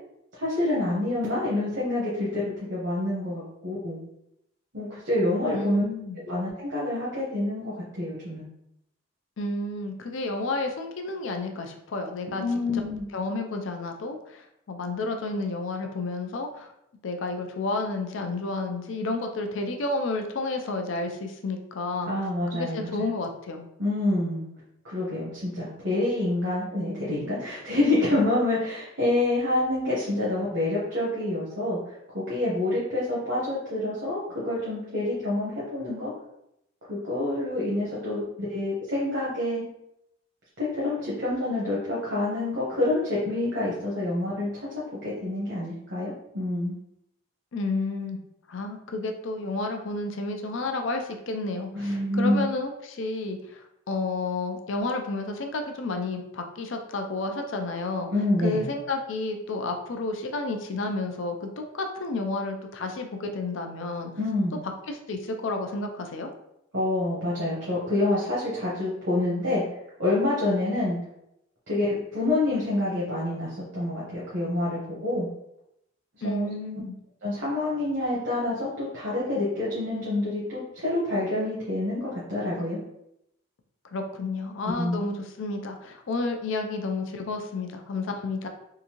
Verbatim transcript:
'사실은 아니었나?' 이런 생각이 들 때도 되게 많은 것 같고 어 글쎄요. 영화를 보면 되게 음. 많은 생각을 하게 되는 것 같아요 저는. 음. 그게 영화의 순기능이 아닐까 싶어요. 내가 직접 음. 경험해 보지 않아도 어 만들어져 있는 영화를 보면서 내가 이걸 좋아하는지 안 좋아하는지 이런 것들을 대리 경험을 통해서 이제 알 수 있으니까 아 그게 맞아요, 진짜 좋은 맞아요. 것 같아요. 음. 그러게요. 진짜 대리 인간 네 대리 인간? 대리 경험을 해 하는 게 진짜 너무 매력적이어서 거기에 몰입해서 빠져들어서 그걸 좀 대리 경험해 보는 거 그걸로 인해서 또 내 생각의 스펙트럼 지평선을 넓혀 가는 거 그런 재미가 있어서 영화를 찾아보게 되는 게 아닐까요? 음. 음. 아 그게 또 영화를 보는 재미 중 하나라고 할 수 있겠네요. 음. 그러면은 혹시 어 영화를 보면서 생각이 좀 많이 바뀌셨다고 하셨잖아요. 음 그 네. 생각이 또 앞으로 시간이 지나면서 그 똑같은 영화를 또 다시 보게 된다면 또 음. 바뀔 수도 있을 거라고 생각하세요? 어 맞아요. 저 그 영화 사실 자주 보는데 얼마 전에는 되게 부모님 생각이 많이 났었던 것 같아요 그 영화를 보고. 그래서 음. 어떤 상황이냐에 따라서 또 다르게 느껴지는 점들이 또 새로 발견이 되는 것 같더라고요. 그렇군요. 아 음. 너무 좋습니다. 오늘 이야기 너무 즐거웠습니다. 감사합니다.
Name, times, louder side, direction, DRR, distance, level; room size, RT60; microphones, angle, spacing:
voice 1, 0.4-4.0 4.7-5.8 6.3-8.4 12.4-13.1 22.1-22.9 23.8-24.4 24.8-31.8 32.1-36.1 36.9-39.6 40.6-44.5 44.9-46.8 51.7-52.5 58.1-58.6 64.2-64.5 66.7-69.6 70.0-71.0 71.7-75.3 76.2-76.5 77.2-82.8 84.6-85.0, left 2 dB, 60° right, -8 dB, 1.1 m, -27 dB
voice 2, 5.4-6.2 9.4-12.4 13.1-16.7 17.0-22.1 22.5-23.7 47.5-48.2 48.5-58.1 58.4-64.1 64.9-66.3 76.2-77.0 83.9-88.5, left 3 dB, 70° left, 4 dB, 0.5 m, -31 dB
3.7 x 2.6 x 2.9 m, 0.80 s
head